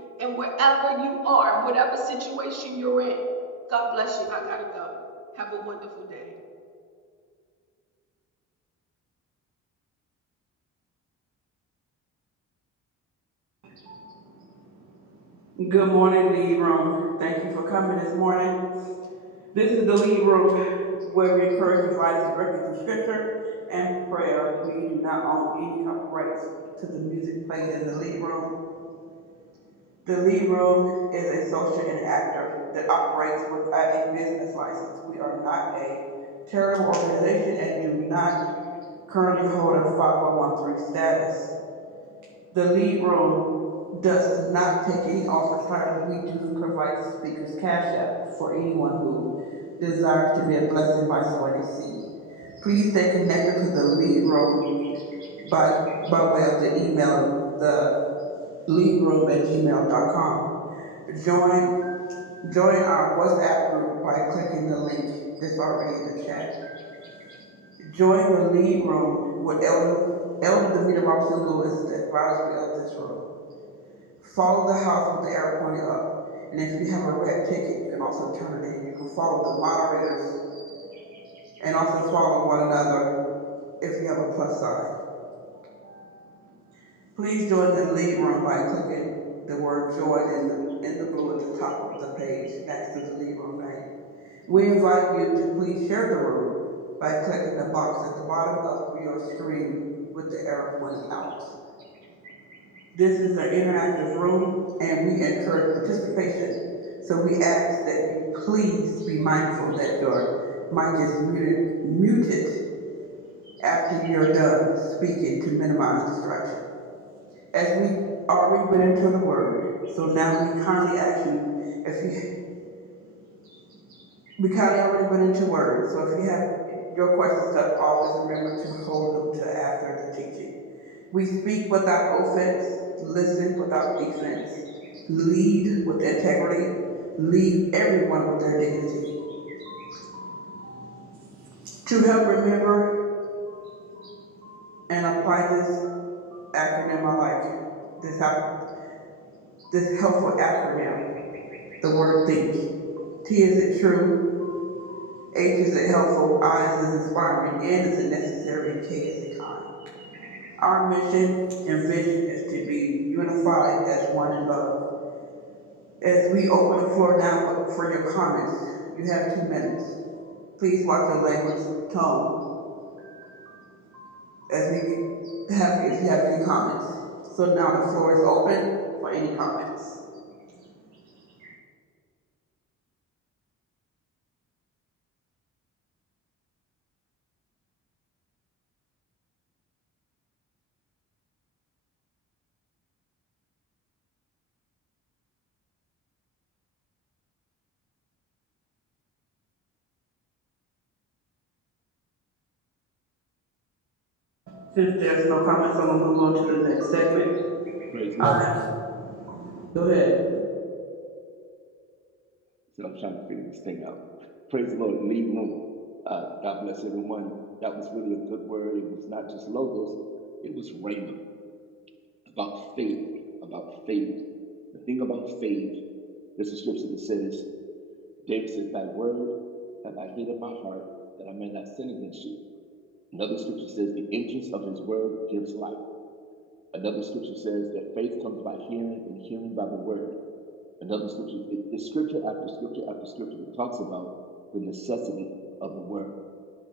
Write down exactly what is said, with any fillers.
And wherever you are, whatever situation you're in, God bless you. I gotta go. Have a wonderful day. Good morning, Lead Room. Thank you for coming this morning. This is the Lead Room where we encourage you to rise directly through scripture and prayer. We do not own any copyrights to the music played in the Lead Room. The Lead Room is a social interactive that operates without a business license. We are not a charitable organization and do not currently hold a five oh one c three status. The Lead Room does not take any offers. However, we do provide the speaker's cash app for anyone who desires to be a blessing by sowing a seed. Please stay connected to the Lead Room by, by way of the email, the leadroom at gmail dot com. Join, join our WhatsApp group by clicking the link that's already in the chat. Join the Lead Room with Elder, Elder Davida Robinson Lewis, the advisory of this room. Follow the house with the arrow pointing up. And if you have a red ticket, you can also turn it in. You can follow the moderators and also follow one another if you have a plus sign. Please join the Lead Room by clicking the word join in the, in the blue at the top of the page next to the Lead Room name. We invite you to please share the room by clicking the box at the bottom of your screen with the arrow pointing out. This is an interactive room and we encourage participation. So we ask that you please be mindful that your mic is muted, muted after you're done speaking to minimize distraction. As we already went into the word, so now we kindly ask you, if you, we kindly already went into word, so if you have your questions up, always remember to hold them to after the teaching. We speak without offense, listen without defense, lead with integrity, leave everyone with their dignity. To help remember and apply this acronym, I like this, this helpful acronym, the word think. T, is it true? H, is it helpful? I, is it inspiring? N, is it necessary? And K, is it kind? Our mission and vision is to be unified as one in love. As we open the floor now for your comments, you have two minutes. Please watch your language tone as we have, if you have any comments. So now the floor is open for any comments. Since there's no comments, I'm going to move on to the next segment. Praise God. Go ahead. So I'm trying to figure this thing out. Praise the Lord. Lead Room. Uh, God bless everyone. That was really a good word. It was not just logos, it was rhema. About faith. About faith. The thing about faith, there's a scripture that says, David said, thy word have I hid in my heart that I may not sin against you. Another scripture says, the entrance of his word gives light. Another scripture says that faith comes by hearing and hearing by the word. Another scripture, the scripture after scripture after scripture talks about the necessity of the word.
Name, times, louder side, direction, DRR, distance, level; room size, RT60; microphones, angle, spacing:
voice 1, 0.2-3.2 3.7-4.9 5.4-6.3, right 3 dB, 55° right, 3 dB, 1.9 m, -25 dB
voice 2, 15.6-18.5 18.8-18.9 19.5-26.3 26.8-27.2 27.5-28.5 30.1-34.7 35.0-36.0 36.5-38.4 39.1-41.5 42.5-43.4 43.9-48.1 48.4-49.3 49.8-54.9 55.2-57.3 57.6-58.0 58.7-60.4 60.7-67.3 67.7-70.0 70.4-73.2 74.2-76.0 76.5-83.1 83.8-84.9 85.2-85.4 85.8-86.2 87.2-89.1 89.5-90.6 90.8-93.8 94.5-96.5 97.0-99.8 100.1-101.5 102.9-104.5 104.8-106.7 107.0-112.6 113.6-116.6 117.5-117.9 118.3-122.3 123.5-123.6 123.9-126.4 126.9-130.5 130.8-141.0 141.6-142.9 143.5-143.7 144.0-144.1 144.4-146.0 146.3-147.6 148.0-148.5 148.8-149.0 149.6-161.3 161.6-164.7 166.0-169.9 170.6-172.3 173.0-173.5 173.9-177.0 177.3-178.6 179.0-180.0 181.4-181.5 204.5-210.4, right 3 dB, 70° right, -3 dB, 1.8 m, -23 dB
voice 3, 207.9-208.4 212.8-214.0 214.5-215.6 216.0-217.4 217.6-219.9 220.4-221.1 222.3-223.0 223.4-224.2 224.7-225.7 226.4-227.4 228.3-229.3 229.8-230.8 231.2-232.4 233.1-235.8 236.7-240.1 240.8-244.1 244.5-245.3 245.6-246.1, right 3 dB, 20° right, 6 dB, 1.2 m, -31 dB
10.0 x 6.1 x 6.6 m, 2.3 s
cardioid pair, 90°, 30 cm